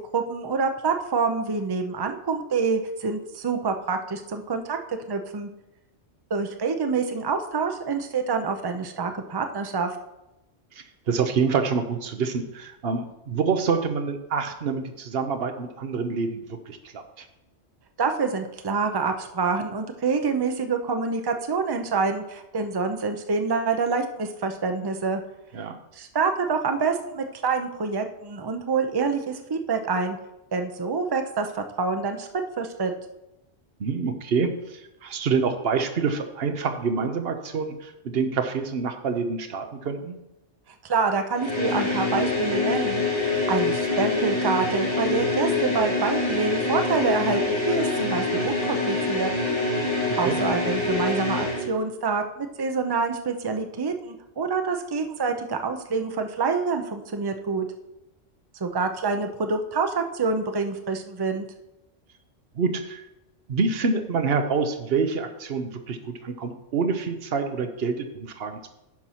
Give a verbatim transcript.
Gruppen oder Plattformen wie nebenan punkt de sind super praktisch zum Kontakte knüpfen. Durch regelmäßigen Austausch entsteht dann oft eine starke Partnerschaft. Das ist auf jeden Fall schon mal gut zu wissen. Ähm, worauf sollte man denn achten, damit die Zusammenarbeit mit anderen Läden wirklich klappt? Dafür sind klare Absprachen und regelmäßige Kommunikation entscheidend, denn sonst entstehen leider leicht Missverständnisse. Ja. Starte doch am besten mit kleinen Projekten und hol ehrliches Feedback ein, denn so wächst das Vertrauen dann Schritt für Schritt. Hm, okay. Hast du denn auch Beispiele für einfache gemeinsame Aktionen, mit denen Cafés und Nachbarläden starten könnten? Klar, da kann ich dir ein paar Beispiele nennen. Eine Stempelkarte, bei der Gäste bei Bankläden Vorteile erhalten, die ist zum Beispiel unkompliziert. Außer ein gemeinsamer Aktionstag mit saisonalen Spezialitäten oder das gegenseitige Auslegen von Flyern funktioniert gut. Sogar kleine Produkttauschaktionen bringen frischen Wind. Gut. Wie findet man heraus, welche Aktion wirklich gut ankommt, ohne viel Zeit oder Geld in Umfragen zu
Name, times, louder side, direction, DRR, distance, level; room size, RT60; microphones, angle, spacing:
voice 1, 0.1-5.5 6.3-9.9 18.0-25.2 25.9-30.2 30.5-32.3 32.6-32.9 40.9-43.0 43.5-49.3 50.2-57.7 58.6-61.5, right 4 dB, 25° right, 6 dB, 0.6 m, -26 dB
voice 2, 10.7-17.2 25.5-25.8 33.8-40.2 50.2-50.4 62.5-63.0 63.5-68.7, right 5 dB, 55° right, 6 dB, 1.1 m, -27 dB
sound 1, 41.4-51.7, left 3 dB, 25° left, 2.3 m, -25 dB
10.5 x 4.6 x 5.7 m, 0.92 s
omnidirectional pair, 1.2 m